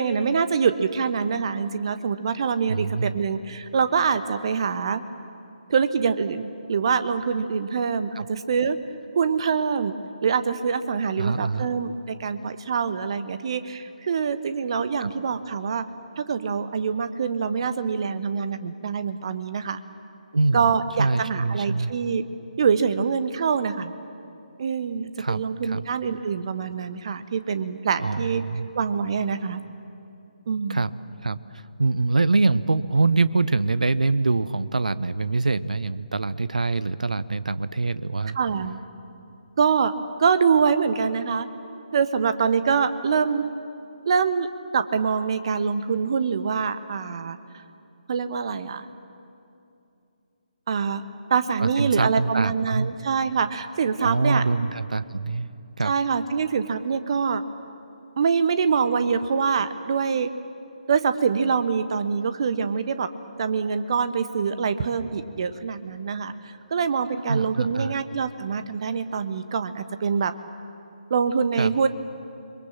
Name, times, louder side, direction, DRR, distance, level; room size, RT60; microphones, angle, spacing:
voice 1, 0.0-5.0 5.7-8.8 9.1-9.9 10.2-15.8 16.2-19.8 20.5-22.2 22.6-24.0 24.6-28.4 28.7-29.6 30.5-30.8 38.3-38.8 39.6-39.9 40.2-41.5 41.9-43.5 44.1-44.5 44.7-47.4 48.1-48.9 50.7-51.0 51.3-54.4 55.8-57.4 58.2-60.3 60.9-63.1 63.4-70.3 71.1-71.9, right 6 dB, 40° right, 10 dB, 1.2 m, -24 dB
voice 2, 2.7-3.2 8.1-8.3 11.2-11.7 15.0-15.1 20.3-20.7 21.0-21.9 25.2-25.9 28.0-28.7 30.7-38.4 51.6-52.9 54.0-55.5 55.8-55.9 67.3-68.0 71.6-71.8, right 3 dB, 70° right, 15 dB, 0.8 m, -24 dB
29.5 x 22.5 x 7.3 m, 2.7 s
figure-of-eight pair, 145°, 4 cm